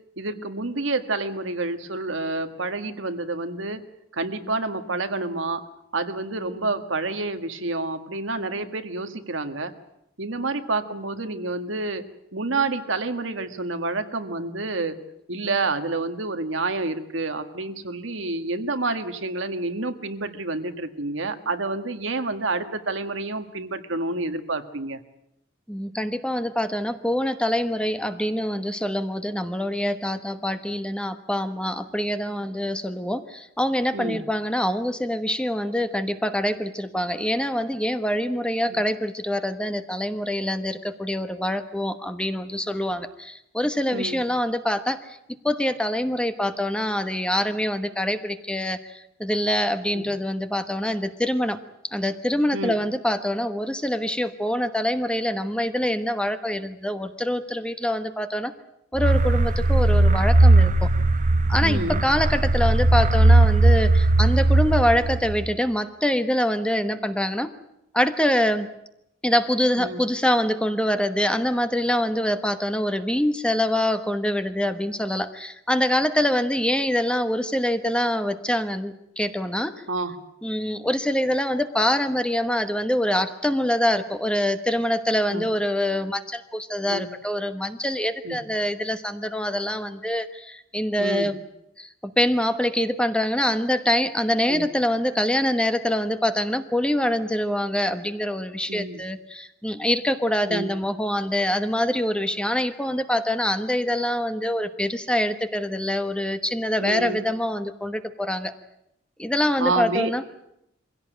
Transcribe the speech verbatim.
இதற்கு முந்தைய தலைமுறைகள் சொல் அ பழகிட்டு வந்தத வந்து கண்டிப்பா நம்ம பழகணுமா? அது வந்து ரொம்ப பழைய விஷயம் அப்டின்லாம் நெறைய பேர் யோசிக்கிறாங்க. இந்த மாரி பார்க்கும்போது நீங்க வந்து முன்னாடி தலைமுறைகள் சொன்ன வழக்கம் வந்து, இல்ல அதுல வந்து ஒரு நியாயம் இருக்கு அப்டின்னு சொல்லி எந்த மாரி விஷயங்கள நீங்க இன்னும் பின்பற்றி வந்துட்டுருக்கீங்க? அத வந்து ஏன் வந்து அடுத்த தலைமுறையும் பின்பற்றணும்னு எதிர்பார்ப்பீங்க? ம். கண்டிப்பா வந்து பார்த்தோம்னா, போன தலைமுறை அப்படின்னு வந்து சொல்லும்போது, நம்மளுடைய தாத்தா, பாட்டி இல்லன்னா அப்பா, அம்மா அப்படியே தான் வந்து சொல்லுவோம். அவங்க என்ன ம். பண்ணியிருப்பாங்கன்னா, அவங்க சில விஷயம் வந்து கண்டிப்பா கடைபிடிச்சிருப்பாங்க. ஏன்னா வந்து ஏன் வழிமுறையா ம். கடைபிடிச்சுட்டு வர்றது தான் இந்த தலைமுறையில வந்து இருக்கக்கூடிய ஒரு வழக்கம் அப்படின்னு வந்து சொல்லுவாங்க. ஒரு சில ம். விஷயம்லாம் வந்து பார்த்தா, இப்போதைய தலைமுறை பார்த்தோம்னா, அது யாருமே வந்து கடைபிடிக்கிறதில்ல ம். அப்படின்றது வந்து பார்த்தோம்னா, இந்த திருமணம். அந்த திருமணத்தில ம். வந்து பார்த்தோம்னா, ஒரு சில விஷயம் போன தலைமுறையில நம்ம இதுல என்ன வழக்கம் இருந்ததோ, ஒருத்தர் ஒருத்தர் வீட்ல வந்து பார்த்தோம்னா, ஒரு ஒரு குடும்பத்துக்கும் ஒரு ஒரு வழக்கம் இருக்கும். ஆனா, இப்ப ம். காலகட்டத்தில வந்து பார்த்தோம்னா வந்து, அந்த குடும்ப வழக்கத்த விட்டுட்டு மத்த இதுல வந்து என்ன பண்றாங்கன்னா, அடுத்த இதா புதுசா ம். புதுசா வந்து கொண்டு வர்றது, அந்த மாதிரிலாம் வந்து பார்த்தோம்னா, ஒரு வீண் செலவா கொண்டு விடுது அப்படின்னு சொல்லலாம். அந்த காலத்துல வந்து ஏன் இதெல்லாம் ஒரு சில இதெல்லாம் வச்சாங்கன்னு கேட்டோம்னா, ஆ. ம் ஒரு சில இதெல்லாம் வந்து பாரம்பரியமா அது வந்து ஒரு அர்த்தமுள்ளதா இருக்கும். ஒரு திருமணத்துல வந்து ம். ஒரு மஞ்சள் பூசுறதா ம். இருக்கட்டும், ஒரு மஞ்சள் எதுக்கு ம். அந்த இதுல சந்தனம் அதெல்லாம் வந்து இந்த ம். பெண் மாப்பிள்ளைக்கு இது பண்றாங்கன்னா, அந்த டைம் அந்த ம். நேரத்துல வந்து கல்யாண நேரத்துல வந்து பார்த்தாங்கன்னா, பொலிவடைஞ்சிருவாங்க அப்படிங்கிற ஒரு ம். விஷயத்து ம் இருக்கக்கூடாது அந்த ம். முகம், அந்த அது மாதிரி ஒரு விஷயம். ஆனா, இப்போ வந்து பார்த்தோம்னா, அந்த இதெல்லாம் வந்து ஒரு பெருசா எடுத்துக்கிறது இல்ல. ஒரு சின்னதா வேற ம். விதமா வந்து கொண்டுட்டு போறாங்க. இதெல்லாம் ஆ வந்து வே பார்த்தோம்னா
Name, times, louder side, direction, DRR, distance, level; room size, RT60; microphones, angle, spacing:
voice 1, 0.2-3.8 4.1-5.6 5.9-9.7 10.2-12.0 12.3-15.0 15.3-25.0 33.9-34.2 38.7-38.8 43.9-44.2 49.9-50.1 52.5-52.8 61.6-62.0 69.8-70.0 79.9-80.1 85.3-85.5 86.9-87.1 88.2-88.4 91.0-91.3 94.5-94.7 98.7-99.0 100.5-100.7 106.8-107.2 109.6-110.1, right 3 dB, 80° right, 8 dB, 1.7 m, -28 dB
voice 2, 25.7-45.2 45.4-51.6 51.9-58.5 58.9-60.9 61.5-67.5 67.9-68.7 69.2-79.8 80.4-91.4 91.8-108.5 109.2-110.2, equal, 5° left, 9 dB, 1.1 m, -25 dB
sound 1, 59.0-65.5, right 2 dB, 40° right, 0.8 m, -18 dB
24.0 x 16.5 x 9.1 m, 0.80 s
head